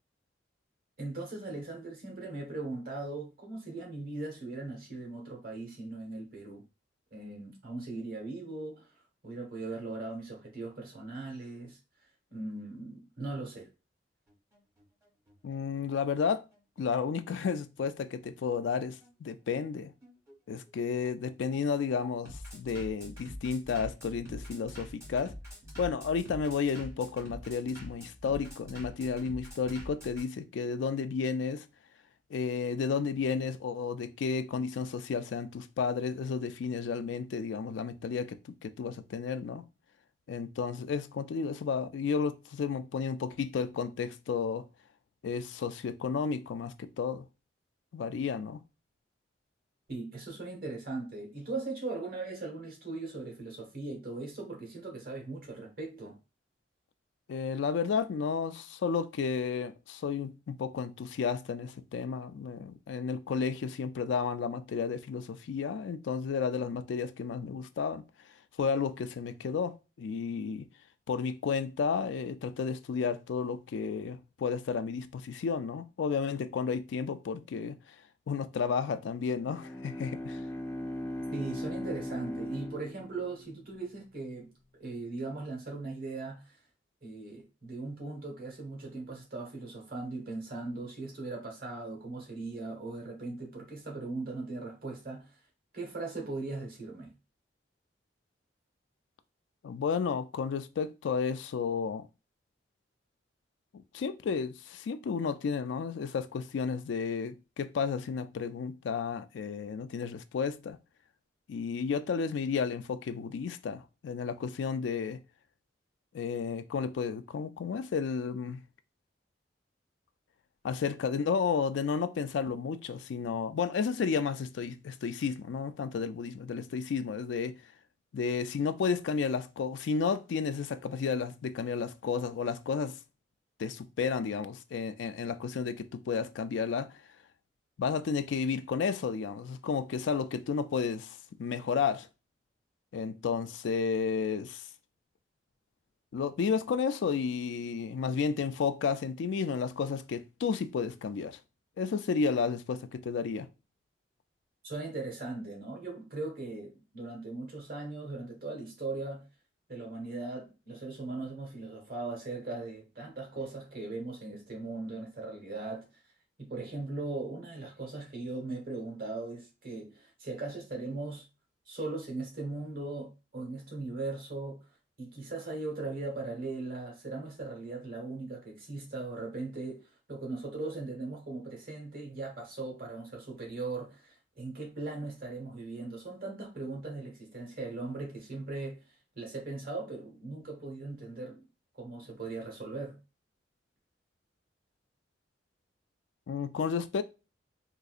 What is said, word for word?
Entonces, Alexander, siempre me he preguntado cómo sería mi vida si hubiera nacido en otro país y no en el Perú. Eh, ¿aún seguiría vivo? ¿Hubiera podido haber logrado mis objetivos personales? Mm, no lo sé. Mm, la verdad, la única respuesta que te puedo dar es depende. Es que dependiendo, digamos, de distintas corrientes filosóficas, bueno, ahorita me voy a ir un poco al materialismo histórico. El materialismo histórico te dice que de dónde vienes, eh, de dónde vienes o de qué condición social sean tus padres, eso define realmente, digamos, la mentalidad que tú, que tú vas a tener, ¿no? Entonces, es como te digo, eso va, yo lo estoy poniendo un poquito el contexto es socioeconómico más que todo, varía, ¿no? Y eso suena interesante. ¿Y tú has hecho alguna vez algún estudio sobre filosofía y todo esto? Porque siento que sabes mucho al respecto. Eh, la verdad, no, solo que soy un un poco entusiasta en ese tema. Me- en el colegio siempre daban la materia de filosofía, entonces era de las materias que más me gustaban. Fue algo que se me quedó y por mi cuenta eh, traté de estudiar todo lo que pueda estar a mi disposición, ¿no? Obviamente cuando hay tiempo porque uno trabaja también, ¿no? Sí, suena interesante. Y por ejemplo, si tú tuvieses que, eh, digamos, lanzar una idea eh, de un punto que hace mucho tiempo has estado filosofando y pensando si esto hubiera pasado, cómo sería, o de repente, ¿por qué esta pregunta no tiene respuesta? ¿Qué frase podrías decirme? Bueno, con respecto a eso. Siempre, siempre uno tiene, ¿no? Esas cuestiones de qué pasa si una pregunta eh, no tiene respuesta. Y yo tal vez me iría al enfoque budista, en la cuestión de eh, cómo le puede, cómo, cómo es el acerca de no, de no, no pensarlo mucho, sino, bueno, eso sería más estoi- estoicismo, ¿no? No tanto del budismo, del estoicismo, es de, de si no puedes cambiar las cosas, si no tienes esa capacidad de, las- de cambiar las cosas o las cosas te superan, digamos, en, en- en la cuestión de que tú puedas cambiarla, vas a tener que vivir con eso, digamos, es como que es algo que tú no puedes mejorar. Entonces, lo, vives con eso y más bien te enfocas en ti mismo, en las cosas que tú sí puedes cambiar. Esa sería la respuesta que te daría. Suena interesante, ¿no? Yo creo que durante muchos años, durante toda la historia de la humanidad, los seres humanos hemos filosofado acerca de tantas cosas que vemos en este mundo, en esta realidad. Y por ejemplo, una de las cosas que yo me he preguntado es que si acaso estaremos solos en este mundo o en este universo y quizás hay otra vida paralela, ¿será nuestra realidad la única que exista o de repente lo que nosotros entendemos como presente ya pasó para un ser superior? ¿En qué plano estaremos viviendo? Son tantas preguntas de la existencia del hombre que siempre las he pensado, pero nunca he podido entender cómo se podría resolver. Mm, Con respecto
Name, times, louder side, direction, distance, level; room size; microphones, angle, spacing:
voice 1, 1.0-6.6 7.1-8.9 9.2-11.8 12.3-13.7 49.9-56.2 81.3-84.5 84.8-86.6 87.0-95.3 95.7-97.1 154.6-159.3 159.7-165.9 166.4-171.3 171.7-174.7 175.0-191.5 191.7-193.0, right 3 dB, 55° right, 1.3 m, -39 dB
Bass drum, 14.3-30.2, equal, 15° right, 1.5 m, -46 dB
voice 2, 15.4-16.4 16.8-19.9 20.5-25.3 25.8-31.6 32.3-39.6 40.3-44.7 45.2-47.3 47.9-48.6 57.3-68.0 68.6-70.7 71.1-77.8 78.3-80.4 99.6-102.1 103.9-110.8 111.5-115.2 116.1-118.6 120.6-127.6 128.1-133.0 133.6-137.0 137.8-142.1 142.9-144.6 146.1-151.4 151.8-153.5 196.3-197.0, left 5 dB, 85° left, 0.3 m, -32 dB
Bowed string instrument, 79.4-83.7, left 1 dB, 10° left, 0.4 m, -38 dB
3.8 x 2.5 x 2.4 m
head